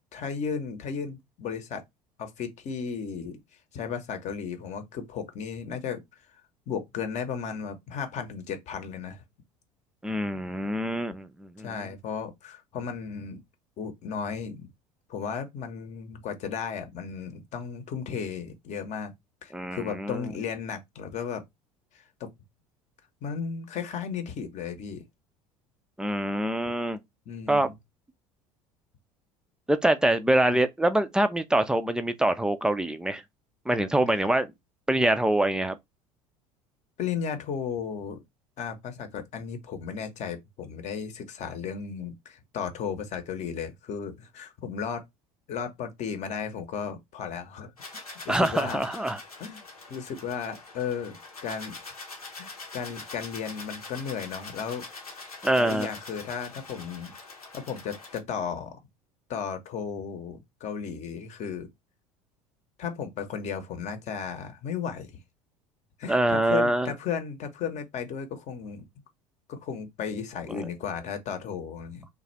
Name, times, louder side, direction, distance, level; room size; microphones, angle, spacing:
voice 1, 0.1-1.8 2.2-3.4 3.7-6.0 6.7-9.2 11.6-13.4 13.8-14.7 15.1-19.1 19.4-21.4 21.9-22.3 23.2-25.0 27.3-27.7 34.1-34.2 37.0-38.2 38.6-45.0 45.5-47.7 48.2-49.0 49.4-49.6 49.9-51.7 52.4-54.9 55.6-57.1 57.5-58.8 59.3-61.7 62.8-65.2 66.0-68.8 69.5-72.1, left 6 dB, 40° left, 0.9 m, -34 dB
voice 2, 10.0-11.8 19.5-20.3 26.0-27.0 27.5-27.7 29.7-33.2 33.7-34.5 34.9-35.8 48.3-49.2 55.4-55.9 66.1-66.9 70.5-70.7, right 1 dB, 5° right, 0.4 m, -25 dB
sound 1, 47.8-58.2, left 3 dB, 85° left, 0.9 m, -44 dB
3.2 x 2.4 x 4.3 m
figure-of-eight pair, 70°, 19 cm